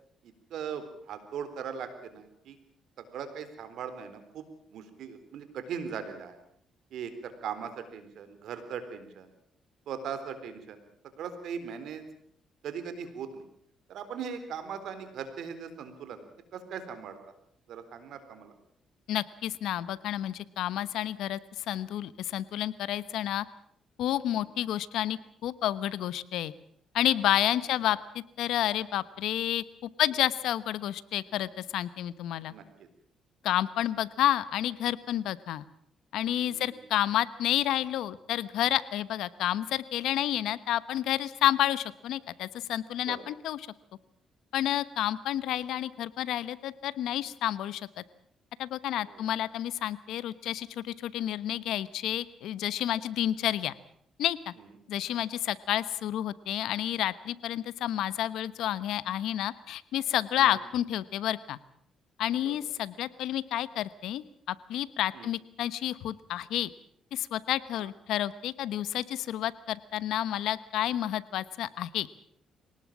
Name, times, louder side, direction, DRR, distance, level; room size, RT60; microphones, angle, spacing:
voice 1, 0.2-2.6 3.0-4.4 4.7-6.4 6.9-9.3 9.9-12.0 12.6-13.4 13.9-16.3 16.5-17.2 17.7-18.5 24.2-24.5 32.5-32.9 36.4-36.9 43.1-43.2 49.1-49.3 54.6-54.7 60.4-60.6 62.4-62.6 65.1-65.3 67.8-67.9, right 7 dB, 75° right, 10 dB, 3.9 m, -39 dB
voice 2, 19.1-23.4 24.0-26.5 26.9-29.6 30.0-32.5 33.4-35.6 36.1-43.6 44.5-48.0 48.6-53.7 54.2-54.5 54.9-61.6 62.2-66.7 67.1-72.1, left 12 dB, 85° left, 16 dB, 1.1 m, -30 dB
23.5 x 19.0 x 7.4 m, 0.67 s
cardioid pair, 90°, 0 cm